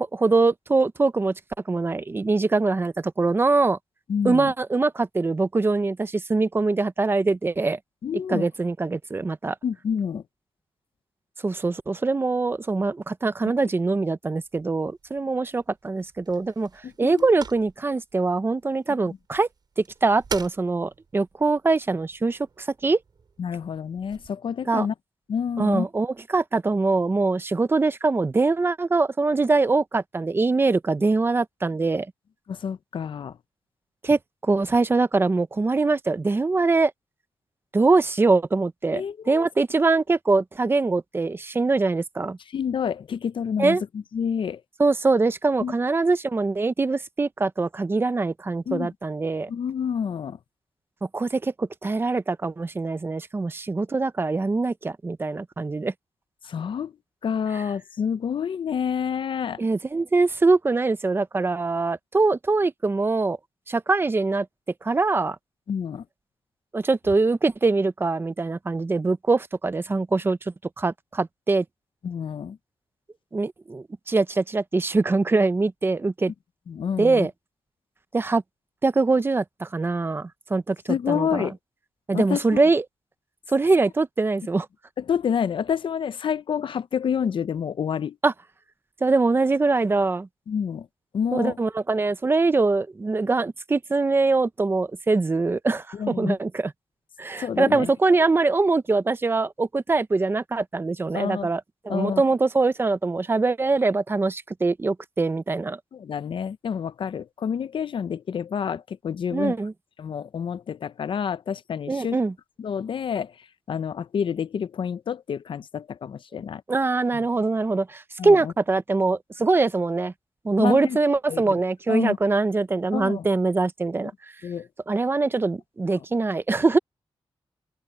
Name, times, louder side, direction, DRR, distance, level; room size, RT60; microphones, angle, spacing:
voice 1, 0.0-1.3 1.7-3.8 4.2-7.8 8.3-9.6 11.4-19.5 19.8-23.0 24.7-24.9 25.6-32.1 34.0-36.9 37.7-42.4 43.6-43.8 44.8-49.5 51.1-55.9 59.6-63.4 63.7-64.5 64.8-65.4 66.7-70.4 70.8-71.6 73.3-76.3 77.0-77.3 78.1-78.4 78.8-81.5 82.1-82.8 83.5-84.7 88.2-88.3 89.0-90.3 91.3-96.7 97.2-105.8 109.3-109.7 111.9-112.3 116.7-120.1 120.4-124.1 124.9-126.8, right 3 dB, 25° right, 0.6 m, -23 dB
voice 2, 4.1-4.5 8.0-8.4 9.6-10.2 16.8-17.3 18.9-19.2 23.4-24.9 25.3-25.9 32.5-33.4 38.9-39.5 42.5-44.6 45.6-45.7 48.7-48.9 49.5-50.4 56.4-56.9 57.2-59.6 65.7-66.0 72.0-72.6 76.7-77.3 80.9-81.5 82.1-82.7 85.0-88.2 90.5-90.9 91.1-91.6 95.9-96.4 97.4-97.9 101.1-101.5 101.9-102.2 105.9-109.5 110.0-112.2 112.6-116.6 118.2-118.5 120.6-121.0 121.3-121.5 121.9-122.2 122.9-123.3 124.4-124.7 126.0-126.1, left 7 dB, 60° left, 0.6 m, -28 dB
sound 1, 14.3-24.3, right 5 dB, 50° right, 7.6 m, -45 dB
open air
wide cardioid pair, 175°, 10 cm